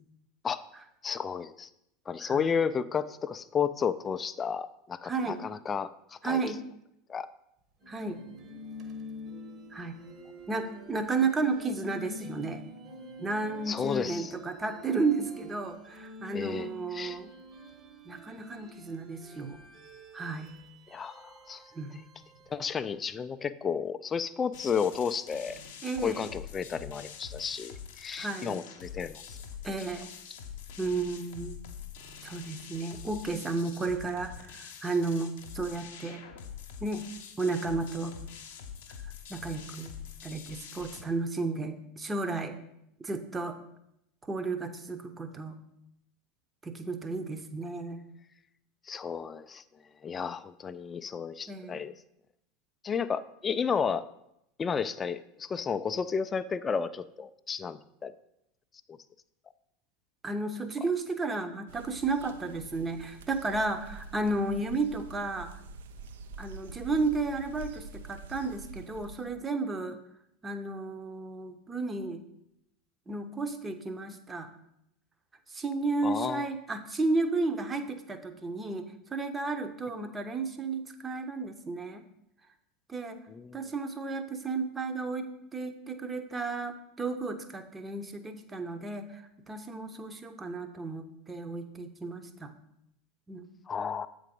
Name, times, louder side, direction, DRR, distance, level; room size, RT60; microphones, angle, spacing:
voice 1, 1.0-1.7 2.1-6.4 7.1-7.3 13.7-14.3 16.3-17.2 20.9-21.6 22.5-25.6 26.0-29.4 48.9-49.6 50.0-51.9 52.8-54.0 54.6-58.1 76.0-76.4 83.3-83.6 93.7-94.1, left 6 dB, 25° left, 13 dB, 0.3 m, -32 dB
voice 2, 5.0-5.4 6.2-6.6 7.9-8.2 9.7-9.9 10.5-12.6 13.2-17.3 18.1-19.6 20.1-20.5 21.7-22.0 25.8-26.2 28.2-28.6 29.6-30.1 30.8-31.6 32.2-36.2 36.8-37.1 37.4-38.1 39.3-39.9 40.2-42.5 43.0-43.6 44.3-45.6 46.6-48.0 51.5-51.8 60.2-65.5 66.4-70.0 70.4-72.2 73.1-74.5 75.5-82.0 82.9-83.2 83.5-92.5 93.3-93.5, right 3 dB, 15° right, 8 dB, 0.7 m, -33 dB
sound 1, 7.8-22.9, left 1 dB, 35° right, 1.0 m, -47 dB
sound 2, 24.5-41.0, left 7 dB, 60° left, 0.8 m, -45 dB
sound 3, 61.7-69.3, right 4 dB, 65° right, 0.4 m, -46 dB
8.1 x 3.9 x 5.2 m, 0.81 s
figure-of-eight pair, 75°, 0 cm